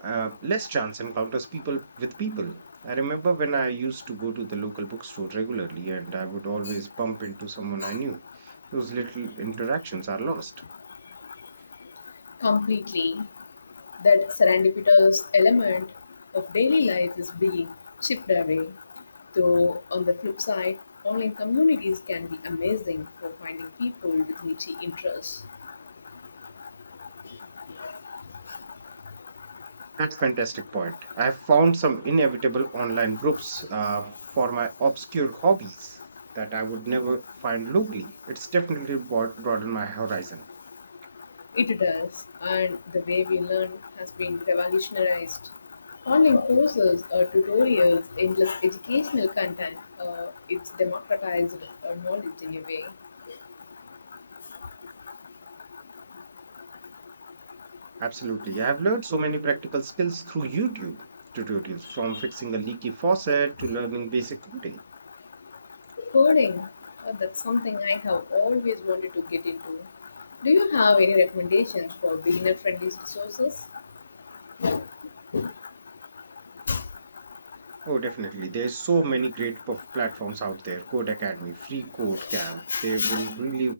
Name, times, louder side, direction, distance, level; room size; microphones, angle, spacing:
voice 1, 0.0-10.5 30.0-36.0 36.3-40.4 58.0-61.0 61.3-64.8 77.9-83.7, right 4 dB, 25° right, 0.5 m, -27 dB
voice 2, 12.4-13.2 14.0-15.9 16.3-17.7 18.0-18.7 19.4-20.7 21.0-25.4 27.8-27.9 32.9-33.0 41.5-42.1 42.4-43.8 44.2-45.3 46.1-49.7 50.0-51.5 51.8-52.9 66.1-66.7 67.0-69.0 69.3-69.8 70.4-73.5 74.6-74.8 75.3-75.5 76.7-76.8 82.2-83.3, left 4 dB, 50° left, 0.4 m, -23 dB
4.4 x 2.1 x 2.6 m
figure-of-eight pair, 165°, 0 cm